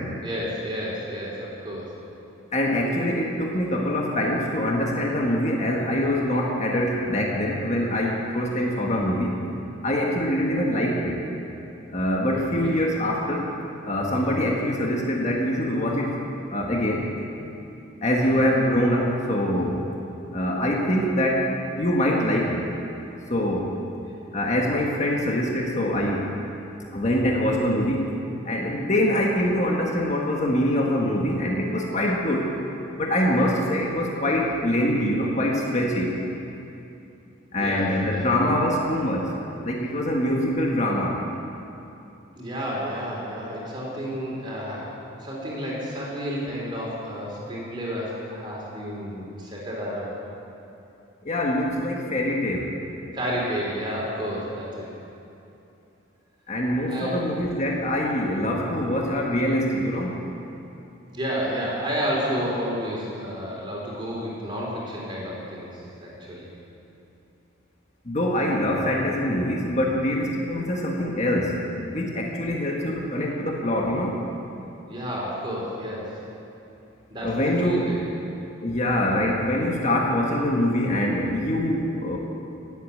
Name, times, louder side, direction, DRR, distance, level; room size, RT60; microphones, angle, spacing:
voice 1, 0.2-1.9 12.3-12.8 18.2-18.5 37.6-38.2 42.4-44.9 45.2-50.2 53.1-54.9 56.9-57.2 61.1-65.7 66.0-66.5 74.9-76.1 77.1-78.1, equal, 25° right, -5 dB, 3.9 m, -31 dB
voice 2, 2.5-9.3 9.8-11.2 11.9-13.5 13.9-16.2 16.5-17.0 18.0-19.8 20.3-21.5 21.8-22.6 23.3-23.8 24.3-26.4 26.9-28.1 28.4-32.5 33.0-36.1 37.5-39.3 39.6-41.2 51.2-52.8 56.5-60.2 68.0-74.2 77.2-78.0 78.6-82.2, left 1 dB, 35° left, -2 dB, 1.5 m, -24 dB
17.0 x 8.5 x 8.5 m, 2.8 s
head